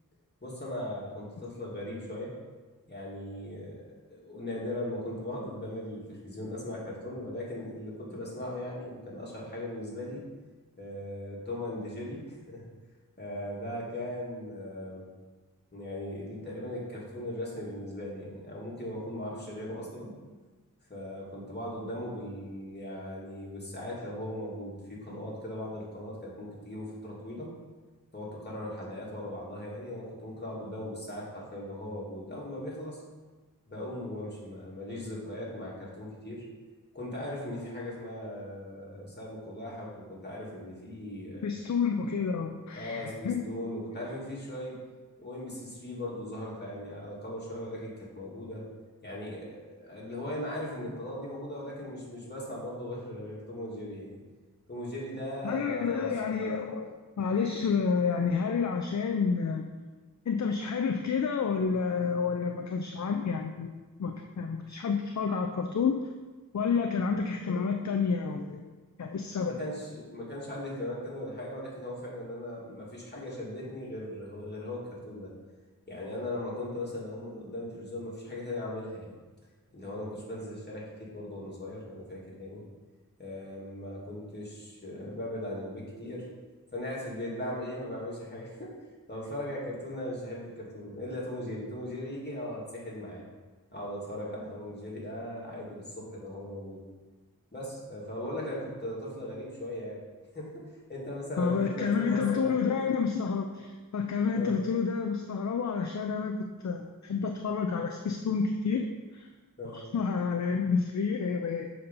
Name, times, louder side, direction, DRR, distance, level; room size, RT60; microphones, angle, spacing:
voice 1, 0.4-2.3 2.9-3.8 4.1-10.2 10.8-12.7 13.2-15.0 15.7-20.1 20.9-27.5 28.1-33.0 33.7-36.4 36.9-41.5 42.7-44.8 45.2-48.6 49.0-54.1 54.7-56.5 69.4-75.3 75.9-79.1 79.7-82.6 83.2-86.3 86.7-88.7 89.1-93.2 93.7-96.8 97.5-100.0 100.3-102.9 104.3-104.6 109.6-109.9, left 1 dB, 30° left, -5 dB, 2.3 m, -38 dB
voice 2, 41.4-43.5 55.4-59.7 60.3-63.7 64.0-66.0 66.5-68.7 69.0-69.5 101.4-106.4 106.6-108.9 109.1-109.3 109.7-111.7, left 5 dB, 55° left, 4 dB, 0.5 m, -29 dB
6.5 x 4.3 x 5.4 m, 1.3 s
wide cardioid pair, 65°, 35 cm